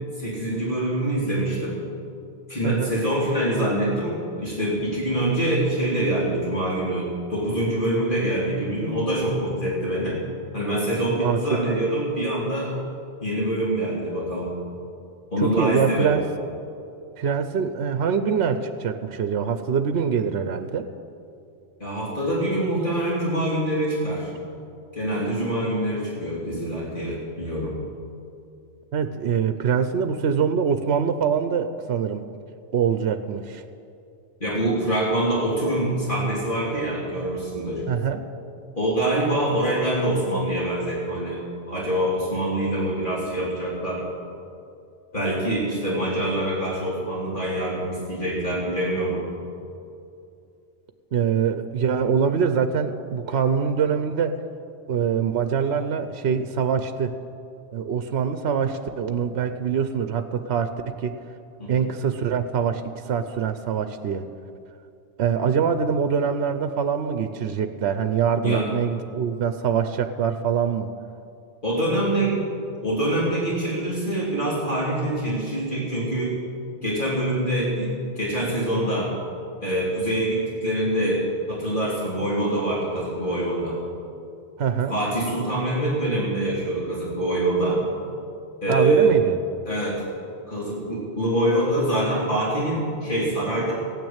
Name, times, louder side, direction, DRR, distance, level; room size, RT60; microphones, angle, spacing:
voice 1, 0.1-1.8 2.5-10.2 10.5-12.8 13.2-14.5 15.3-16.2 21.8-24.3 24.9-27.7 34.4-37.8 38.7-44.0 45.1-49.3 61.6-61.9 68.4-68.7 71.6-72.4 72.8-76.3 76.8-79.2 79.6-83.8 84.9-87.8 88.6-89.2 89.7-90.0 90.5-93.7, right 1 dB, 45° left, -6 dB, 3.4 m, -25 dB
voice 2, 2.6-3.0 11.2-11.9 15.4-16.2 17.2-20.9 28.9-32.2 32.7-33.6 37.9-38.2 51.1-54.3 54.9-57.1 57.7-61.1 61.7-64.2 65.2-70.9 84.6-85.0 88.7-89.4, right 7 dB, 70° right, 9 dB, 1.0 m, -24 dB
16.0 x 9.4 x 8.8 m, 2.6 s
omnidirectional pair, 1.2 m